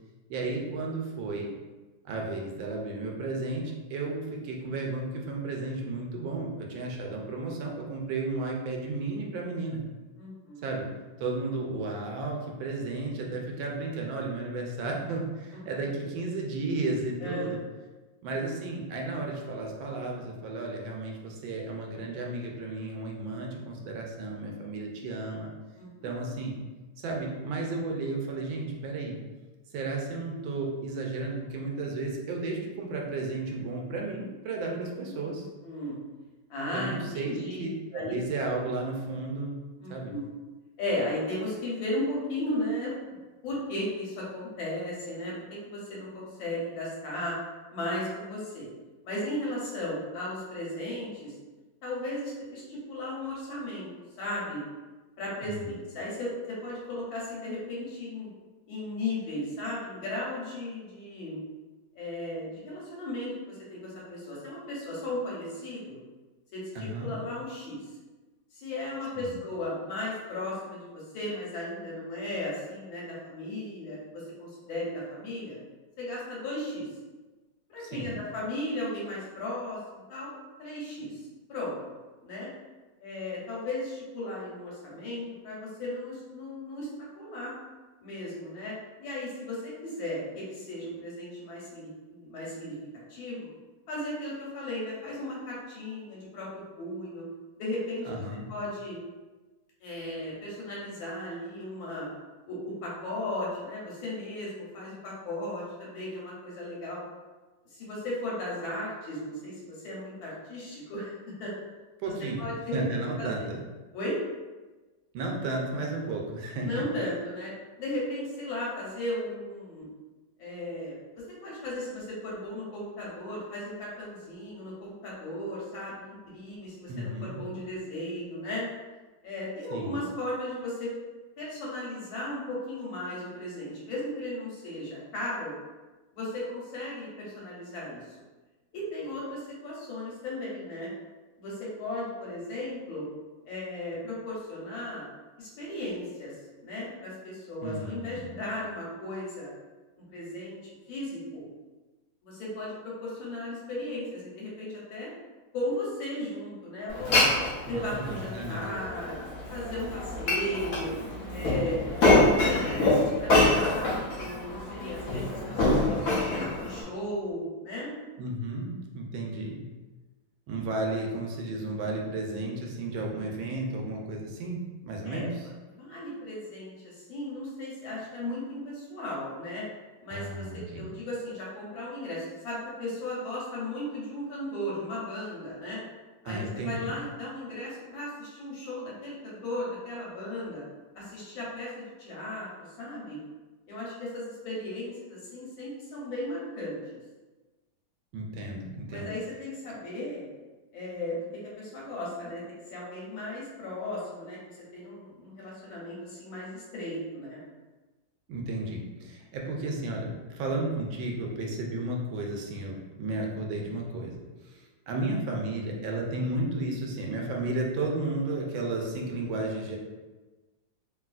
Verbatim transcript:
E aí, quando foi a vez dela abrir meu presente, eu fiquei com vergonha, porque foi um presente muito bom. Eu tinha achado uma promoção, eu comprei um iPad mini pra menina, sabe. Todo mundo: "Uau, que presente", até ficaram brincando: "Olha, meu aniversário é daqui quinze dias e tudo". Aham. Mas assim, aí na hora de falar as palavras, eu falei: "Olha, realmente você é uma grande amiga pra mim, uma irmã de consideração, minha família te ama". Então Uhum. assim, sabe, mas eu olhei, eu falei: "Gente, espera aí, será se eu não tô exagerando?" Porque muitas vezes eu deixo de comprar presente bom pra mim, pra dar para as pessoas. Eu Ah, não sei entendi. que Aí talvez é algo lá no fundo, sabe. Uhum. É, aí temos que ver um pouquinho, né, por que que isso acontece, né, por que que você não consegue gastar mais por você. Mas em relação aos presentes, talvez esti estipular um orçamento, sabe, pra Uhum. presentes. Aí você você pode colocar, assim, de repente em em níveis, sabe, em grau de de, eh, de relacionamento que você tem com essa pessoa. Se é uma pessoa só um conhecido, você estipula Aham. lá um X. Se é uma Sim. pessoa mais próxima de você, mas ainda não é, assim, né, da família, que você considere da família, você gasta dois X. Pra quem é Sim. da família, alguém mais próximo, tal, três X. Pronto, né. Eh, talvez estipular aí um orçamento pra você não es não não extrapolar mesmo, né. E aí, se você quiser que ele seja um presente mais signi mais significativo, fazer aquilo que eu falei, né, faz uma cartinha de próprio punho, de repente você Aham. pode, eh, personalizar ali uma o o pacote, né, você mesmo faz o pacote, também é uma coisa legal. Se você for das artes, não sei se você é muito artístico, você Pouquinho, pode de repente não fazer tanto. oi? Não tanto, mas um pouco. Não tanto, né. De repente, sei lá, fazer um eh, você pode fazer, se você for bom no computador, faz um cartãozinho no computador, sabe, imprime, se você não for Uhum. bom de desenho, né. Eh, tem Sim. algumas formas de você personalizar um pouquinho mais o presente, mesmo que ele não seja caro, você consegue personalizar isso. E tem outras situações também, né. Você pode, por exemplo, eh, proporcionar experiências, né, para as pessoas. Ao invés de Hum. dar uma coisa, um presente físico, você pode proporcionar experiências e, de repente, até com você junto, né, ou levar para um jantar, fazer um passeio, eh, ir no supermercado, não sei, às vezes as pessoas gostam de ir para um show, né. Uhum, entendi. Um vale, como se diz, um vale presente, assim, de algum evento, alguma coisa assim, mais ou É, va menos? vale presente, assim, não sei se acho que é muito impessoal, né. Mas Ah, você eu ok. digo assim, já comprar o ingresso, você sabe que a pessoa gosta muito de um cantor, de uma banda, né. Ah, Aí você vai lá entendi. e dá um ingresso pra assistir um show daquele cantor, daquela banda, assistir a peça de teatro, sabe. Eu acho que essas experiências, assim, sempre são bem marcantes. Entendo, Mas entendo. aí você tem que saber, eh, do que que a pessoa gosta, né, tem que ser alguém mais próximo, né, que você tenha um um relacionamento, assim, mais estreito, né. Entendi. É porque, assim, olha, falando contigo, eu percebi uma coisa, assim, eu me acordei de uma coisa. A minha família, ela tem muito isso, assim, a minha família, todo mundo aquelas cinco linguagens de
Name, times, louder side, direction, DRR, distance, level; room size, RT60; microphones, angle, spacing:
voice 1, 0.3-1.5 2.0-9.8 10.6-10.9 11.2-17.6 18.2-25.5 26.0-26.5 27.0-29.2 29.7-35.5 36.7-39.5 39.9-40.1 55.4-55.7 66.7-67.1 69.2-69.3 77.8-78.1 98.0-98.5 112.0-112.4 112.7-113.6 115.1-116.8 126.9-127.4 129.7-130.0 147.6-148.3 157.6-158.7 168.2-169.6 170.5-175.5 180.1-180.9 186.2-186.9 198.1-199.1 208.3-214.2 214.4-219.8, right 2 dB, 80° right, 0 dB, 1.3 m, -33 dB
voice 2, 10.2-10.7 17.2-17.6 25.8-26.3 34.6-36.0 36.5-37.7 37.9-38.1 39.8-40.3 40.8-43.2 43.4-45.3 45.6-47.3 47.7-48.7 49.0-51.3 51.8-53.9 54.2-54.6 55.2-56.3 56.6-58.3 58.7-61.4 61.9-66.0 66.5-67.8 68.5-75.6 76.0-76.9 77.7-80.3 80.6-81.2 81.5-81.7 82.2-82.5 83.0-87.5 88.0-88.7 89.0-92.8 93.1-93.5 93.9-96.5 96.8-97.3 97.6-98.1 98.5-99.0 99.8-102.1 102.4-107.0 107.7-111.5 112.4-113.3 113.9-114.2 116.6-117.5 117.8-119.9 120.4-120.9 121.3-128.7 129.2-130.9 131.4-135.5 136.1-138.2 138.7-140.9 141.4-143.1 143.5-145.1 145.4-146.3 146.6-149.5 150.1-150.6 150.9-151.4 152.2-155.1 155.5-157.4 157.6-159.1 159.5-161.0 161.3-162.1 162.4-167.9 175.1-175.3 175.8-179.6 180.0-185.8 186.2-190.6 190.9-193.2 193.7-196.8 198.9-200.2 200.7-201.2 201.6-204.4 204.7-207.4, left 1 dB, 90° left, -5 dB, 1.6 m, -36 dB
Glass, 156.9-166.8, left 2 dB, 60° left, 1.0 m, -26 dB
3.2 x 2.7 x 2.3 m, 1.2 s
omnidirectional pair, 2.1 m